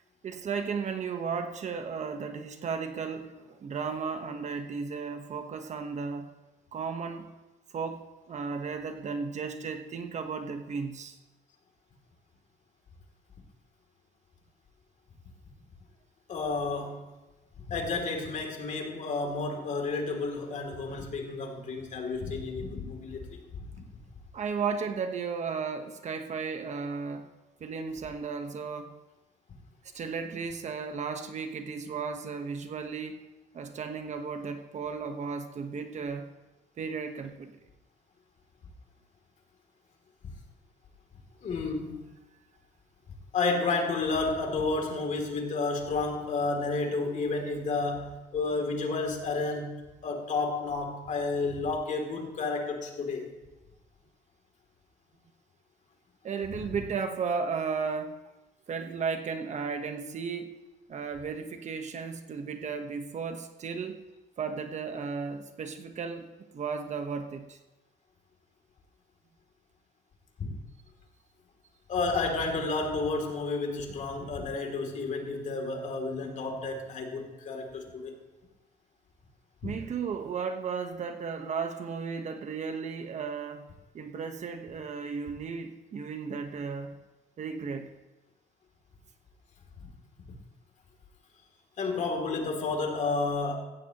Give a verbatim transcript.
It's like in when you watch uh, that historical drama and it is a focus on the common folk uh, rather than just a think about the queens. Uh, exactly, it makes me uh, more uh, relatable and human. Speaking of dreams, have you seen any good movie lately? I watched that you uh, sci-fi uh, films and also Stellaris uh, last week. It is was uh, visually uh, stunning about that Paul was the bit uh, period. Mm. I try to learn towards movies with a strong uh, narrative, even if the uh, visuals aren't uh, top notch. I like a good character today. A little bit of uh, uh, felt like an I didn't see uh, verifications to bit uh, before. Still, for that uh, specific, it was the worth it. Uh, I try to learn towards movie with strong uh, narratives, even if the uh, villain top deck I good characters today. Me too. What was that uh, last movie that really uh, impressed uh, you? Need you in that uh, regret? I'm probably the father. Uh,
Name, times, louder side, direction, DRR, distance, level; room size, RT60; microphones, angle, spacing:
voice 1, 0.2-6.3 6.7-7.3 7.7-11.2 24.3-27.3 27.6-29.0 29.9-33.2 33.5-36.3 36.8-37.6 56.2-58.1 58.7-60.5 60.9-64.0 64.4-67.6 79.6-83.7 83.9-87.0 87.4-87.9, right 5 dB, 45° right, 6 dB, 1.2 m, -34 dB
voice 2, 16.3-17.0 17.7-23.7 41.4-42.0 43.3-49.7 50.0-53.3 70.4-70.5 71.9-78.1 79.6-79.7 91.8-93.6, left 3 dB, 45° left, 3 dB, 2.9 m, -31 dB
15.5 x 15.5 x 3.0 m, 1.1 s
cardioid pair, 110°, 17 cm